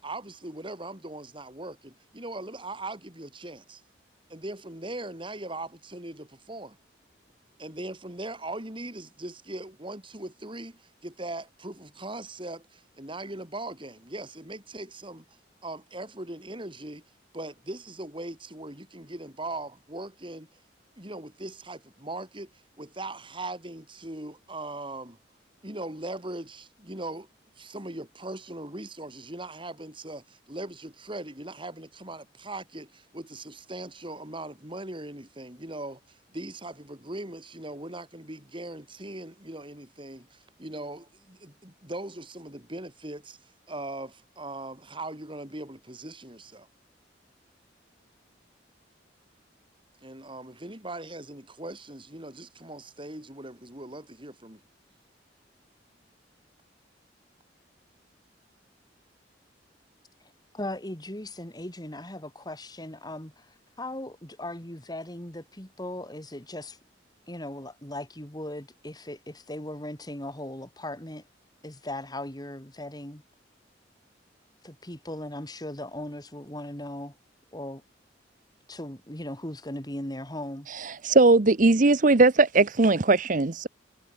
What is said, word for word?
obviously whatever I'm doing is not working. You know what? Let me, I'll give you a chance. And then from there, now you have an opportunity to perform. And then from there, all you need is just get one, two, or three, get that proof of concept, and now you're in a ball game. Yes, it may take some um, effort and energy, but this is a way to where you can get involved working, you know, with this type of market without having to, um, you know, leverage, you know, some of your personal resources. You're not having to leverage your credit. You're not having to come out of pocket with a substantial amount of money or anything. You know, these type of agreements, you know, we're not going to be guaranteeing, you know, anything. You know, those are some of the benefits of um, how you're going to be able to position yourself. And um, if anybody has any questions, you know, just come on stage or whatever, because we'd love to hear from you. Uh, Idris and Adrian, I have a question. Um, how are you vetting the people? Is it just, you know, like you would if it, if they were renting a whole apartment? Is that how you're vetting the people? And I'm sure the owners would want to know, or to, you know, who's going to be in their home. So the easiest way, that's an excellent question. So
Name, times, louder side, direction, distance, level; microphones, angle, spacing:
voice 1, 0.0-3.8 4.3-6.8 7.6-15.2 15.6-17.0 17.3-20.5 21.0-25.2 25.6-27.3 27.6-46.7 50.0-54.6, right 2 dB, 30° right, 6.1 m, -40 dB
voice 2, 60.5-66.8 67.3-71.2 71.6-73.2 74.6-77.1 77.5-77.8 78.7-80.7, left 1 dB, 20° left, 3.7 m, -38 dB
voice 3, 80.7-83.7, right 3 dB, 45° right, 0.9 m, -20 dB
head